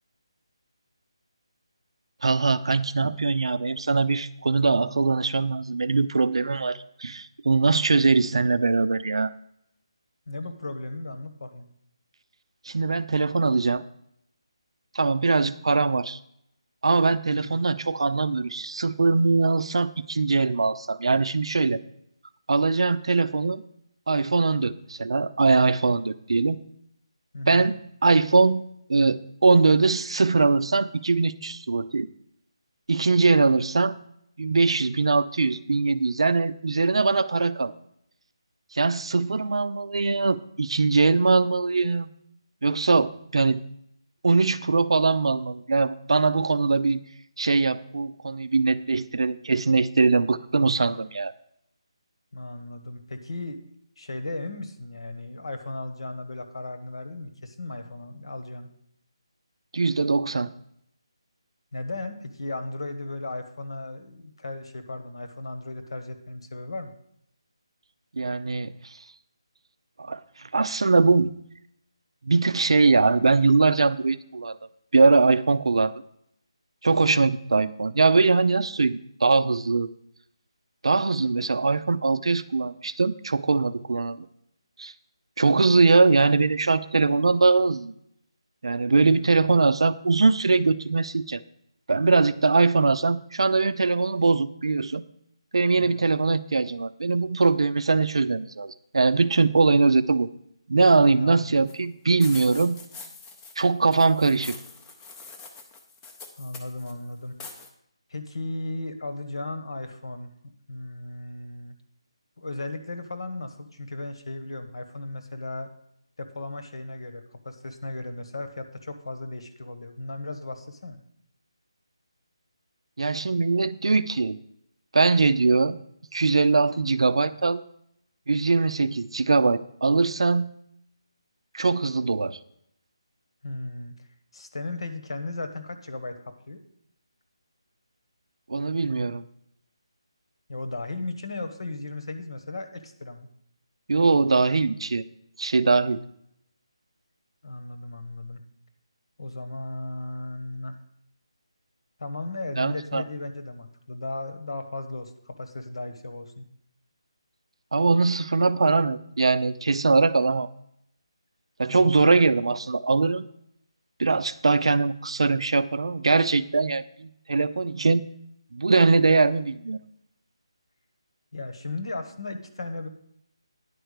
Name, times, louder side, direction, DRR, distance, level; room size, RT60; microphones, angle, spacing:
voice 1, 2.2-9.3 12.7-13.8 14.9-16.2 16.8-21.8 22.5-23.6 24.1-26.6 27.5-27.8 28.0-28.6 28.9-32.1 32.9-34.0 34.4-37.7 38.7-42.1 42.6-43.6 44.2-47.0 47.4-51.3 59.7-60.5 68.1-68.7 70.0-71.3 72.3-74.6 74.9-75.9 76.8-79.9 80.8-84.3 84.8-84.9 85.4-87.9 88.6-91.4 91.9-95.0 95.5-100.3 100.7-102.8 103.6-104.6 123.0-124.4 124.9-125.8 126.1-127.6 128.3-130.5 131.5-132.4 138.5-139.2 143.9-145.0 145.4-146.0 152.6-153.0 157.7-160.5 161.6-163.3 164.0-168.0 168.5-169.8, right 4 dB, 75° right, 14 dB, 0.5 m, -21 dB
voice 2, 10.3-11.7 17.3-17.6 27.3-27.7 52.3-53.6 54.0-58.7 61.7-66.9 76.9-77.1 88.9-89.5 95.8-96.0 101.1-101.6 106.4-107.4 108.1-110.3 110.7-111.8 112.4-115.7 116.2-121.0 133.4-133.9 134.3-136.6 140.5-143.3 146.0-146.1 147.4-148.4 149.2-150.8 152.0-156.4 161.7-162.2 171.3-172.9, left 2 dB, 70° left, 8 dB, 1.2 m, -36 dB
sound 1, 101.7-101.8 102.2-103.6 103.9-106.9 107.4-107.7, left 4 dB, 10° left, 0.5 m, -44 dB
9.9 x 4.6 x 6.5 m, 0.73 s
hypercardioid pair, 175°, 3 cm